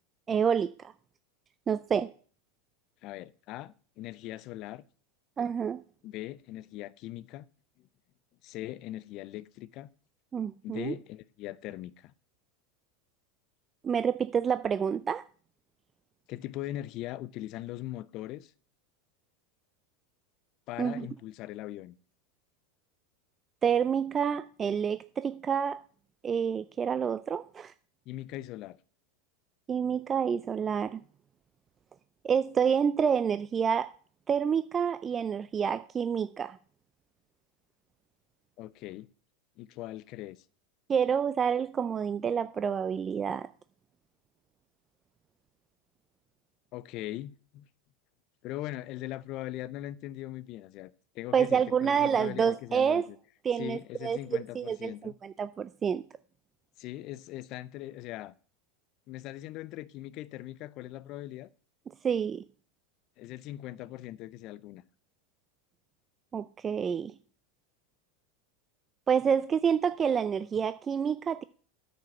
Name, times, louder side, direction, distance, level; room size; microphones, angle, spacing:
voice 1, 0.3-0.9 1.7-2.1 5.4-5.8 10.3-10.9 13.8-15.2 20.8-20.9 23.6-25.8 26.2-27.7 29.7-31.0 32.2-33.9 34.3-36.6 40.9-43.5 51.3-53.0 53.4-54.2 54.5-56.0 62.0-62.4 66.3-67.1 69.1-71.4, right 7 dB, 30° right, 0.4 m, -28 dB
voice 2, 3.0-4.8 6.0-7.5 7.8-7.9 8.4-9.9 10.6-12.1 16.3-18.5 20.7-22.0 28.1-28.8 38.6-39.1 39.6-40.4 46.7-47.7 48.4-53.2 53.6-55.1 56.8-58.3 59.1-61.5 63.2-64.8, left 15 dB, 50° left, 0.5 m, -40 dB
9.1 x 5.3 x 5.8 m
hypercardioid pair, 90°, 0 cm